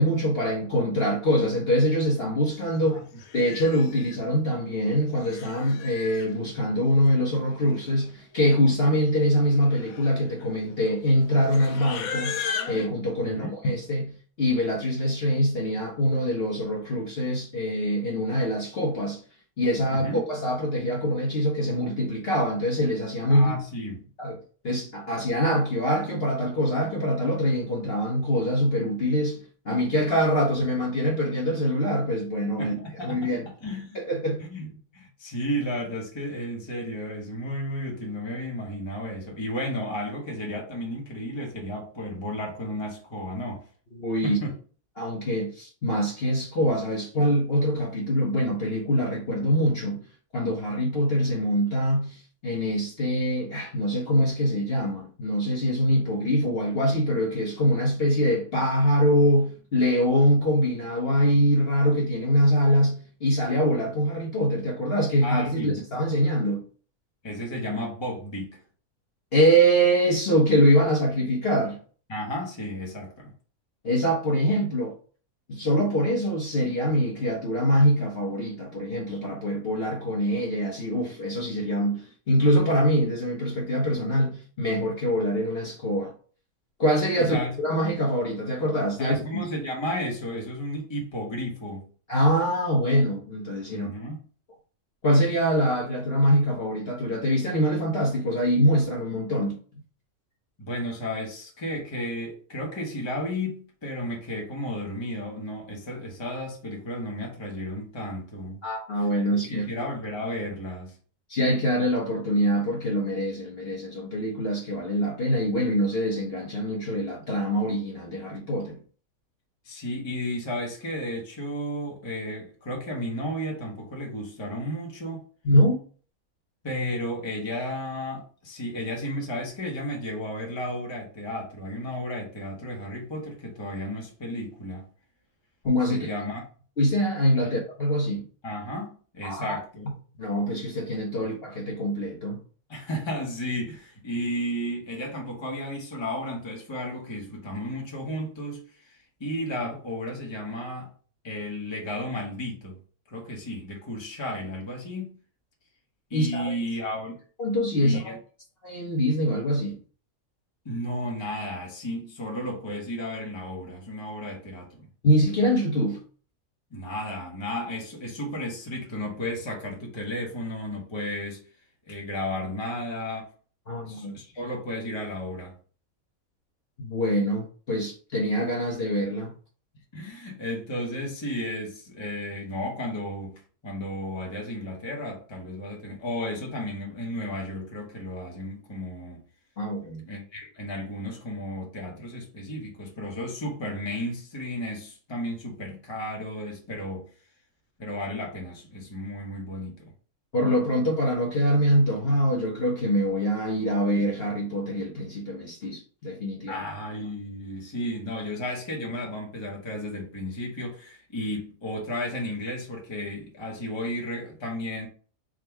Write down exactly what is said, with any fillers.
mucho para encontrar cosas. Entonces ellos están buscando, de hecho lo utilizaron también cuando estaban eh, buscando uno de los Horrocruxes, que justamente en esa misma película que te comenté entraron al banco eh, junto con el gnomo este, y Bellatrix Lestrange tenía uno de los Horrocruxes eh, en una de las copas, y esa uh-huh. copa estaba protegida con un hechizo que se multiplicaba, entonces se les hacía muy ah, sí. Entonces hacían arqueo, arqueo para tal cosa, arqueo para tal otra, y encontraban cosas súper útiles. A mí que a cada rato se me mantiene perdiendo el celular, pues bueno, muy bien. Sí, la verdad es que en serio es muy muy útil, no me había imaginado eso. Y bueno, algo que sería también increíble sería poder volar con una escoba, ¿no? Uy, aunque más que escoba, ¿sabes cuál otro capítulo? Bueno, película, recuerdo mucho, cuando Harry Potter se monta en este, no sé cómo es que se llama, no sé si es un hipogrifo o algo así, pero que es como una especie de pájaro, león combinado ahí raro que tiene unas alas y sale a volar con Harry Potter, ¿te acordás? Que ah, Harry sí. les estaba enseñando. Ese se llama Bob Dick. Eso, que lo iban a sacrificar. Ajá, sí, exacto. Esa, por ejemplo, solo por eso sería mi criatura mágica favorita, por ejemplo, para poder volar con ella y así, uff, eso sí sería, incluso para mí, desde mi perspectiva personal, mejor que volar en una escoba. ¿Cuál sería tu criatura mágica favorita? ¿Te acordás? ¿Sabes cómo se llama eso? Eso es un hipogrifo. Ah, bueno, entonces sí, no. Uh-huh. ¿Cuál sería la criatura mágica favorita tuya? ¿Te viste Animales Fantásticos? Ahí muéstrame un montón. Bueno, sabes que, que creo que sí la vi, pero me quedé como dormido. No, estas, esas películas no me atrayeron tanto. Ah, bueno, sí. Quisiera volver a verlas. Sí, hay que darle la oportunidad porque lo merecen, merecen. Son películas que valen la pena y bueno, y no se desenganchan mucho de la trama original de Harry Potter. Sí, y sabes que de hecho eh, creo que a mi novia tampoco le gustaron mucho, ¿no? Pero ella sí, ella sí me, sabes que ella me llevó a ver la obra de teatro. Hay una obra de teatro de Harry Potter que todavía no es película. ¿Cómo así? Se llama... ¿Fuiste a Inglaterra o algo así? Ajá, exacto. Ah, no, pues que usted tiene todo el paquete completo. Sí, y ella tampoco había visto la obra, entonces fue algo que disfrutamos mucho juntos. Y la obra se llama El legado maldito, creo que sí, The Cursed Child, algo así. ¿Y, y ahora, cuánto si esa está en Disney o algo así? No, nada, sí, solo lo puedes ir a ver en la obra, es una obra de teatro. Ni siquiera en YouTube. Nada, nada, es es súper estricto, no puedes sacar tu teléfono, no puedes eh, grabar nada, ah, so, solo puedes ir a la obra. Bueno, pues tenía ganas de verla. Entonces sí, es, eh, no, cuando, cuando vayas a Inglaterra, tal vez vas a tener, o eso también en Nueva York creo que lo hacen como ah, bueno. en, en algunos como teatros específicos, pero eso es súper mainstream, es también súper caro, es, pero, pero vale la pena, es, es muy, muy bonito. Por lo pronto, para no quedarme antojado, yo creo que me voy a ir a ver Harry Potter y el Príncipe Mestizo, definitivamente. Ay, sí, no, yo sabes que yo me las voy a empezar otra vez desde el principio y otra vez en inglés porque así voy re- también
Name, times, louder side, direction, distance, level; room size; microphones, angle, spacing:
voice 1, 0.0-3.0 3.3-12.4 12.7-14.1 14.4-19.2 19.6-23.5 24.2-24.4 24.6-29.4 29.6-32.7 33.0-33.4 33.9-34.4 43.9-44.4 45.0-50.0 50.3-66.6 69.3-71.8 73.8-74.9 75.5-86.1 86.8-89.4 92.1-93.9 95.0-99.6 108.6-109.7 111.3-118.8 125.4-125.8 135.6-136.1 136.8-138.2 139.2-139.6 139.9-140.0 140.2-142.4 156.1-156.5 157.4-158.1 158.6-159.8 165.0-166.0 173.7-174.1 176.8-179.3 189.6-190.0 200.3-206.6, equal, 45° left, 1.1 m, -24 dB
Livestock farm animals working animals, 2.7-2.8 3.2-4.2 5.0-6.3 7.4-7.5 7.6-8.1 8.4-8.6 9.3-12.9, left 7 dB, 80° left, 1.0 m, -36 dB
voice 2, 13.2-13.6 19.9-20.2 23.3-24.1 32.6-34.0 34.4-43.6 44.2-44.6 65.2-65.8 67.2-68.6 72.1-73.3 87.2-87.6 89.0-91.9 93.7-94.2 100.6-108.6 109.3-110.9 119.6-125.2 126.6-134.9 135.9-136.4 137.4-137.5 138.4-139.9 142.7-150.9 151.2-152.8 153.1-155.2 156.1-157.2 157.8-158.2 160.6-164.9 166.7-171.4 171.9-173.3 173.8-175.6 179.9-189.2 190.0-197.1 197.8-199.9 206.5-214.9, left 1 dB, 20° left, 1.0 m, -33 dB
3.7 x 2.5 x 4.4 m
omnidirectional pair, 1.5 m